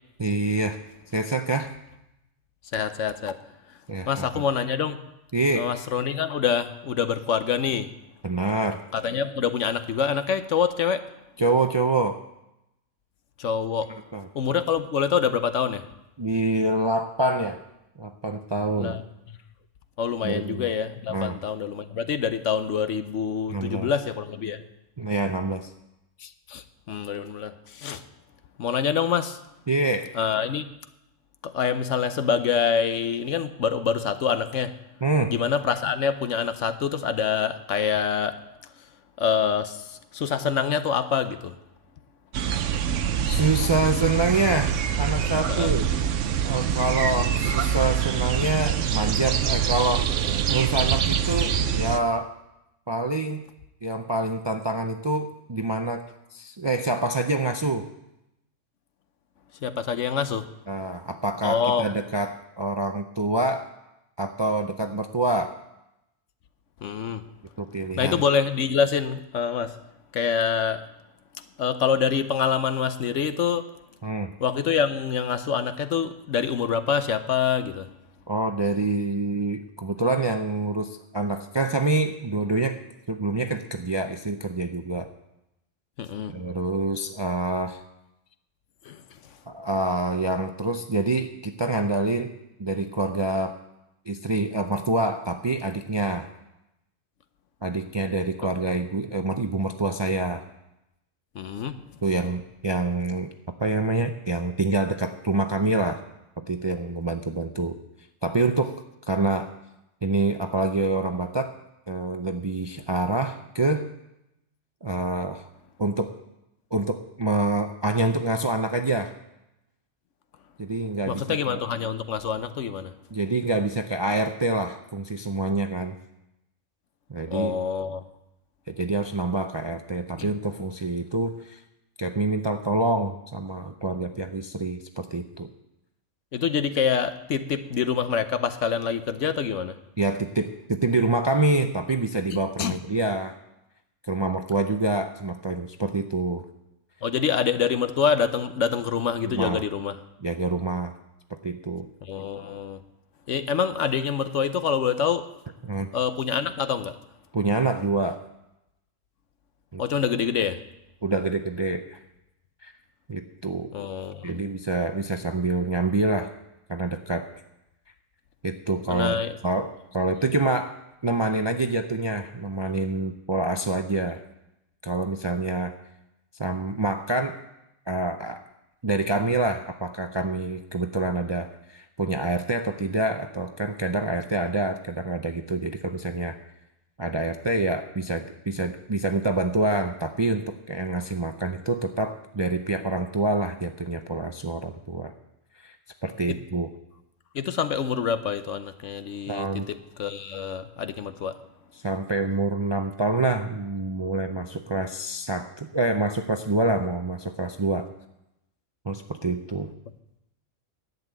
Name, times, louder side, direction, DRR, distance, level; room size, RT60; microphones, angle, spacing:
voice 1, 0.2-0.8 1.1-1.7 3.9-4.4 5.3-5.7 8.2-8.8 11.4-12.2 14.1-14.3 16.2-17.6 18.0-19.0 20.2-20.7 21.1-21.4 23.5-23.9 25.0-25.7 29.7-30.1 35.0-35.3 43.2-45.9 46.4-50.1 50.5-52.3 52.9-53.5 53.8-57.9 60.7-63.7 64.2-65.5 67.6-68.2 74.0-74.3 78.3-82.8 83.1-85.1 86.3-87.8 89.5-92.3 92.6-93.6 94.1-96.3 97.6-100.4 102.0-103.3 103.6-106.0 106.4-107.8 108.2-108.8 109.1-109.5 110.0-111.5 111.9-113.9 114.8-115.5 115.8-116.1 116.7-119.1 120.6-121.6 123.1-126.0 127.1-127.5 128.7-131.6 132.0-135.5 140.0-143.4 144.1-146.4 149.2-149.6 150.2-150.9 151.3-151.9 155.6-155.9 157.3-158.2 159.7-159.8 161.0-162.0 162.6-162.7 163.1-163.7 164.2-166.3 166.7-167.3 168.4-169.1 169.4-170.7 171.0-174.2 174.8-175.7 176.4-177.4 177.9-178.4 178.8-186.4 187.0-195.1 195.6-195.8 196.0-196.7 199.3-199.7 201.8-207.9 208.9-209.7, right 2 dB, 35° right, 6 dB, 0.4 m, -26 dB
voice 2, 2.7-3.4 4.1-5.0 5.6-7.9 8.9-11.1 13.4-14.0 14.3-15.9 18.8-19.0 20.0-24.6 26.2-28.0 28.6-29.4 30.1-30.7 31.4-34.8 35.3-38.4 38.8-38.9 39.2-41.6 45.5-45.8 59.6-60.5 61.4-61.9 66.8-67.2 68.0-69.8 70.1-70.9 71.6-73.7 74.4-77.9 86.0-86.3 88.8-89.0 101.3-101.8 121.1-122.9 127.3-128.0 130.2-130.3 136.3-139.8 142.3-142.7 147.0-150.0 152.0-152.8 153.3-155.3 155.9-157.0 159.8-160.6 163.7-164.4 168.9-169.3 196.3-196.4 197.3-201.4, left 7 dB, 70° left, 11 dB, 1.1 m, -26 dB
sound 1, 42.3-52.0, right 8 dB, 75° right, 1.0 m, -25 dB
11.0 x 8.3 x 9.2 m, 0.89 s
omnidirectional pair, 1.3 m